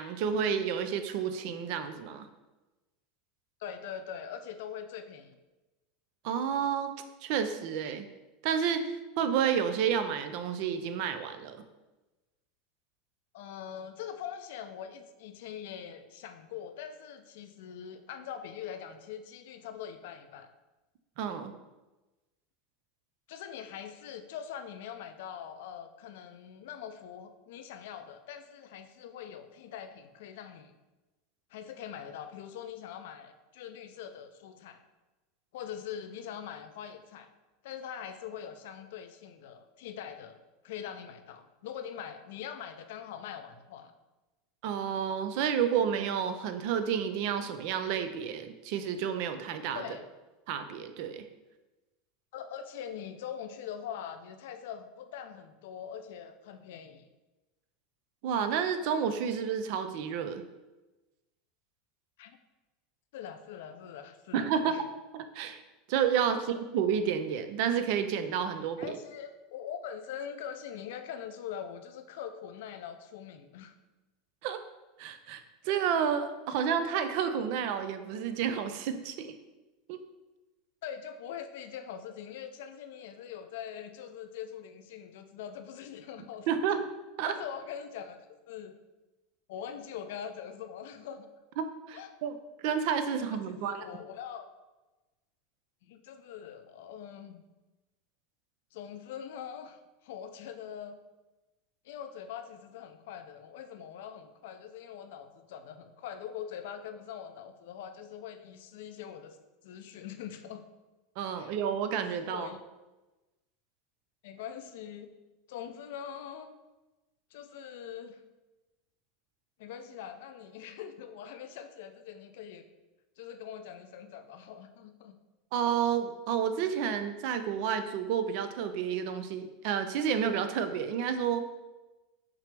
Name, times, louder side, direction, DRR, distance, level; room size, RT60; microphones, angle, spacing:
voice 1, 0.0-2.3 6.2-6.9 7.2-8.1 8.4-11.6 21.2-21.5 44.6-49.8 50.5-51.2 58.2-60.4 64.3-64.8 65.1-65.6 65.9-69.0 74.4-74.6 75.0-79.3 79.9-80.0 86.5-86.8 87.2-87.3 91.6-93.8 111.2-112.5 125.5-131.4, right 8 dB, 65° right, 9 dB, 0.4 m, -30 dB
voice 2, 3.6-5.4 13.3-20.5 23.3-30.7 31.5-34.8 35.5-37.3 37.6-40.4 40.6-43.9 49.7-50.1 52.3-57.1 62.2-62.4 63.1-64.8 66.3-66.5 68.8-73.8 80.8-86.5 87.3-88.8 89.5-91.3 91.9-92.1 93.2-94.5 95.8-97.4 98.7-101.0 101.8-109.4 109.6-110.6 111.4-111.5 112.3-112.6 114.2-115.1 115.5-116.5 117.3-118.2 119.6-122.7 123.2-125.2, left 8 dB, 70° left, 8 dB, 0.4 m, -43 dB
5.6 x 2.0 x 3.3 m, 1.1 s
hypercardioid pair, 100°, 0 cm